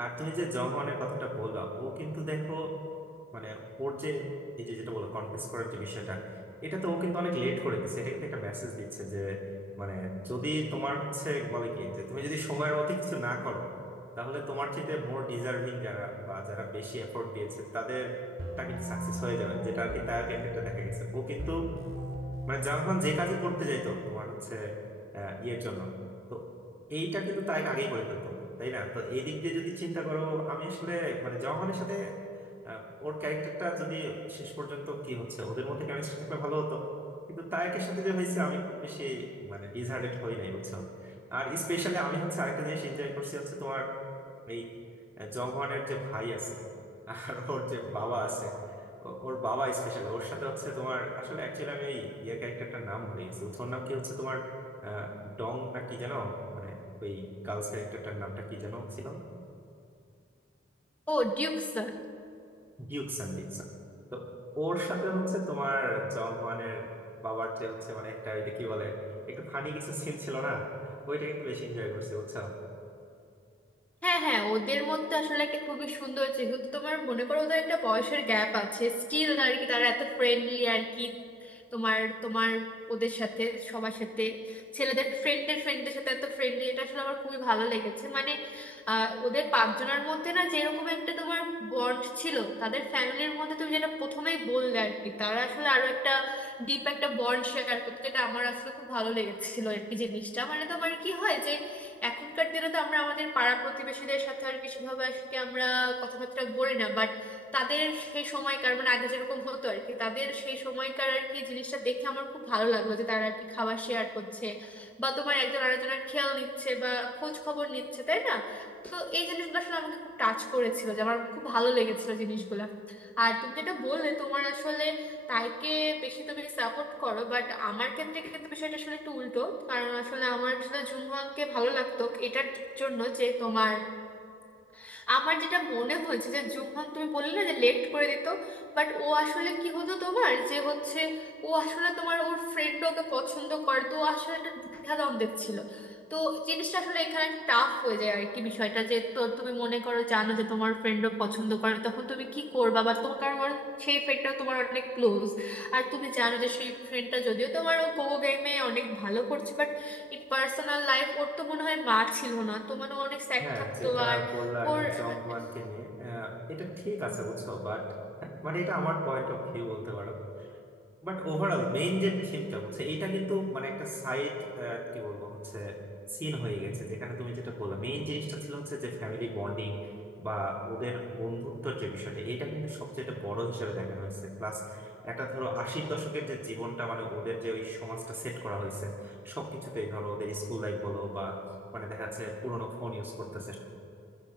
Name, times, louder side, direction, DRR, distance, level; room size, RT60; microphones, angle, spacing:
voice 1, 0.0-2.7 3.3-4.3 4.6-9.4 9.8-13.7 14.2-18.2 18.6-21.7 22.5-24.7 25.1-26.0 26.3-26.4 26.9-32.2 32.6-36.8 37.3-43.9 44.5-44.7 45.2-46.6 47.1-48.6 49.0-54.4 54.8-59.2 62.8-63.7 64.1-64.3 64.6-66.9 67.2-69.0 69.3-70.7 71.1-72.5 163.4-167.8 168.2-170.5 171.0-175.8 176.1-179.8 180.2-191.4 191.7-193.6, equal, 10° right, 0 dB, 2.3 m, -34 dB
sound 1, 18.4-24.4, equal, 85° right, 3.6 m, -39 dB
voice 2, 61.1-61.9 74.0-81.2 81.4-132.5 132.8-133.9 134.7-164.2 164.6-165.2, left 1 dB, 10° left, 3 dB, 1.6 m, -30 dB
26.5 x 22.5 x 5.6 m, 2.5 s
head